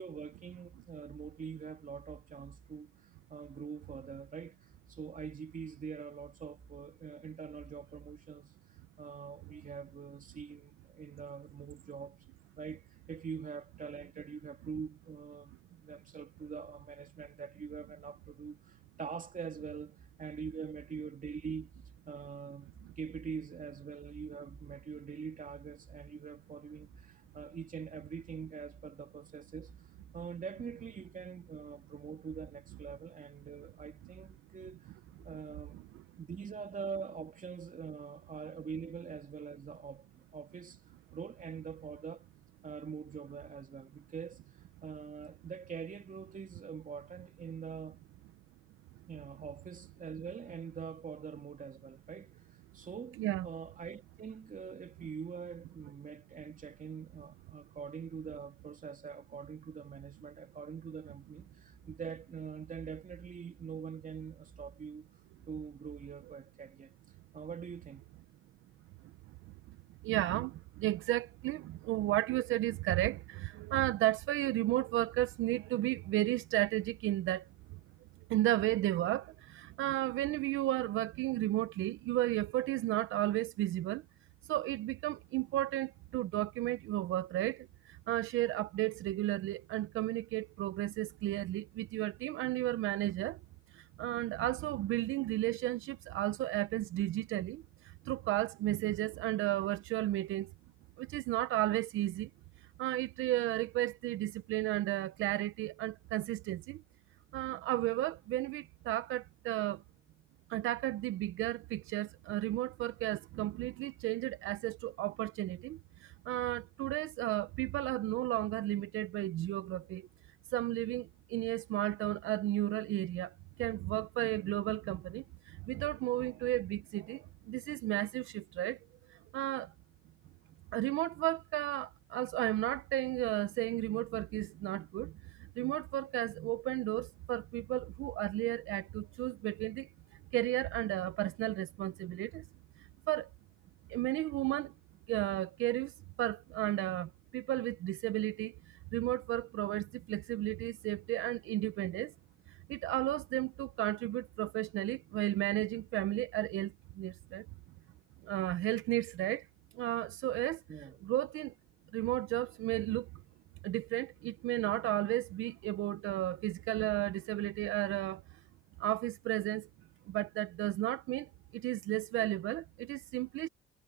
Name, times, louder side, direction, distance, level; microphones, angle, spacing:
voice 1, 0.0-8.5 9.0-12.2 12.6-21.7 22.1-29.7 30.1-34.9 35.2-35.8 36.2-40.8 41.1-42.2 42.6-44.4 44.8-48.0 49.1-65.1 65.5-66.9 67.3-68.0 160.7-161.0, right 6 dB, 40° right, 2.7 m, -44 dB
voice 2, 70.0-77.5 78.3-84.0 84.5-93.4 93.7-100.5 101.0-102.3 102.8-106.8 107.3-109.8 110.5-120.1 120.5-123.3 123.6-128.8 129.1-129.7 130.7-135.1 135.6-139.9 140.3-142.4 142.8-143.3 143.9-144.7 145.1-145.9 146.2-152.1 152.5-157.5 158.2-159.5 159.7-160.6 161.0-161.5 161.9-163.1 163.6-168.2 168.8-169.7 170.1-173.5, right 15 dB, 90° right, 0.8 m, -33 dB
cardioid pair, 90°, 20 cm